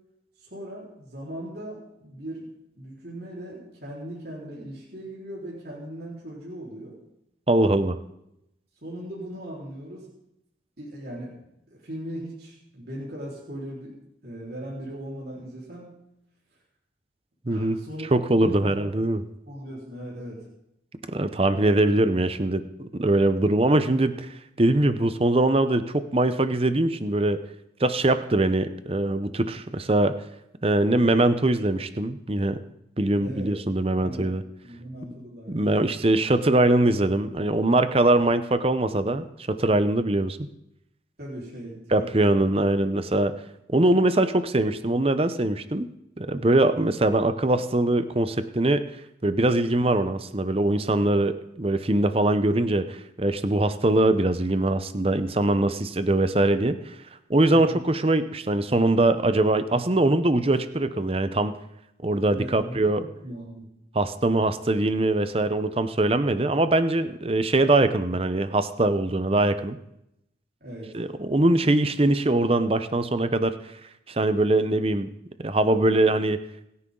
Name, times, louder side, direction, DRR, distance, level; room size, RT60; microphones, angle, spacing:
voice 1, 0.4-2.5 2.8-7.0 8.8-10.1 10.8-13.9 14.2-15.9 17.5-18.1 18.4-18.9 19.5-20.4 33.2-33.6 34.0-34.3 34.6-35.8 41.2-42.5 57.5-57.8 62.3-63.7 70.6-70.9, right 1 dB, 55° right, -7 dB, 4.4 m, -38 dB
voice 2, 7.5-8.0 17.5-17.8 18.1-19.2 21.1-24.3 24.6-27.4 27.8-30.2 30.6-32.6 33.0-34.4 35.5-40.5 41.9-43.3 43.7-45.9 46.2-48.8 49.2-56.8 57.3-61.5 62.0-63.0 63.9-69.8 70.9-73.5 74.1-75.1 75.4-76.4, right 2 dB, 30° right, 11 dB, 0.8 m, -22 dB
26.5 x 9.9 x 3.9 m, 0.83 s
head